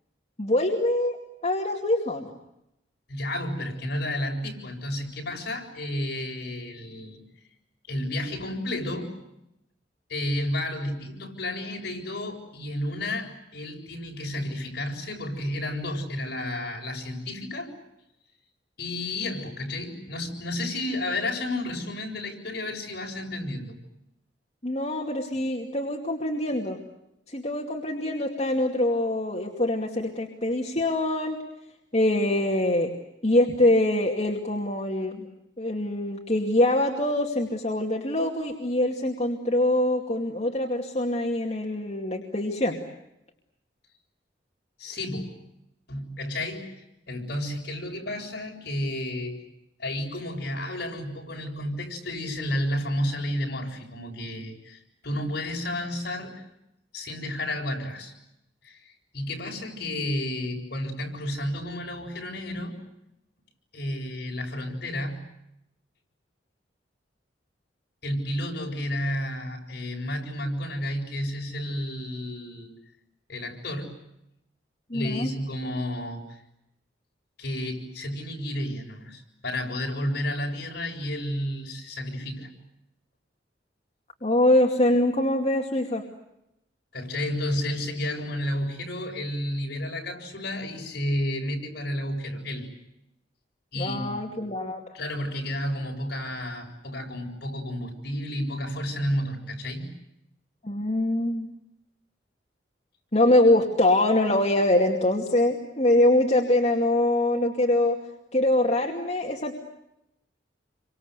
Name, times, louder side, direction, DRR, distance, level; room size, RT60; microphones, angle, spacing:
voice 1, 0.4-1.2 1.4-2.3 24.6-26.8 27.3-31.4 31.9-32.9 33.2-35.3 35.6-42.8 74.9-75.3 84.2-86.0 93.8-94.8 100.6-101.5 103.1-108.0 108.3-109.5, left 1 dB, 35° left, 0 dB, 2.4 m, -24 dB
voice 2, 3.1-7.2 7.9-9.1 10.1-17.7 18.8-23.8 44.8-45.3 45.9-49.4 49.8-56.4 56.9-58.1 58.6-62.8 63.7-65.2 68.0-72.7 73.3-73.9 74.9-76.4 77.4-82.5 86.9-92.7 93.7-94.4 94.9-99.9, left 1 dB, 60° left, 1 dB, 7.6 m, -31 dB
29.0 x 25.0 x 8.2 m, 0.84 s
head